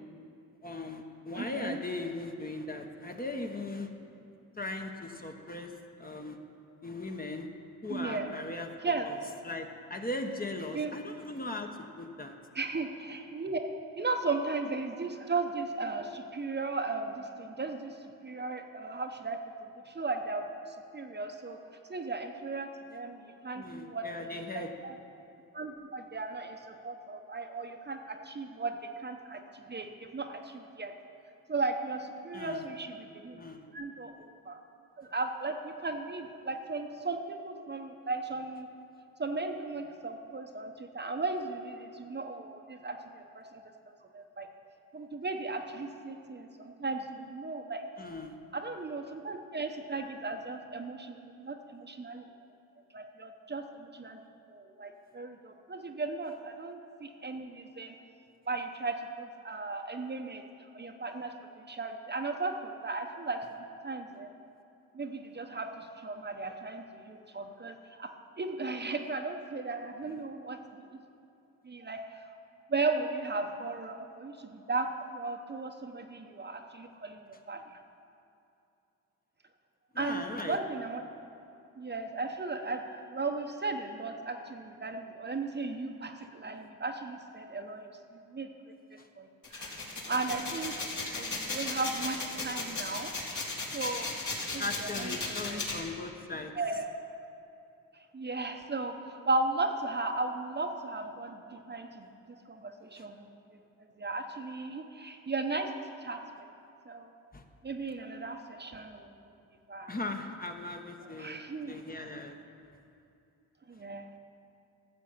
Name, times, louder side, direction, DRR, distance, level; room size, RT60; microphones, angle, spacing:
voice 1, 0.6-3.9 4.6-6.4 6.8-7.5 7.8-9.2 9.4-11.7 12.0-12.3 23.5-24.7 32.3-32.7 33.3-33.7 48.0-48.4 70.1-70.2 79.9-80.6 89.0-89.1 94.6-96.5 103.0-103.1 107.3-107.4 109.9-112.4, left 2 dB, 25° left, 4 dB, 1.1 m, -39 dB
voice 2, 1.3-1.8 7.9-8.3 8.8-9.3 10.7-11.0 12.5-13.6 13.9-21.6 21.9-24.1 24.5-24.9 25.5-30.9 31.5-33.4 33.7-34.6 35.0-38.7 39.2-43.6 44.1-44.5 44.9-47.8 48.5-52.2 52.9-54.2 54.5-57.9 58.5-60.4 60.7-64.3 64.9-71.0 71.6-72.3 72.7-77.8 80.0-81.0 81.8-87.9 88.3-88.5 88.9-90.7 91.1-93.1 93.7-94.1 94.5-95.6 96.6-96.8 98.1-105.7 106.0-106.5 106.8-107.1 107.6-109.1 109.7-109.9 111.2-111.8 113.7-114.0, right 3 dB, 30° right, 4 dB, 0.9 m, -36 dB
sound 1, 89.4-95.8, left 3 dB, 55° left, 2.5 m, -36 dB
13.0 x 7.4 x 5.7 m, 2.6 s
supercardioid pair, 60°, 37 cm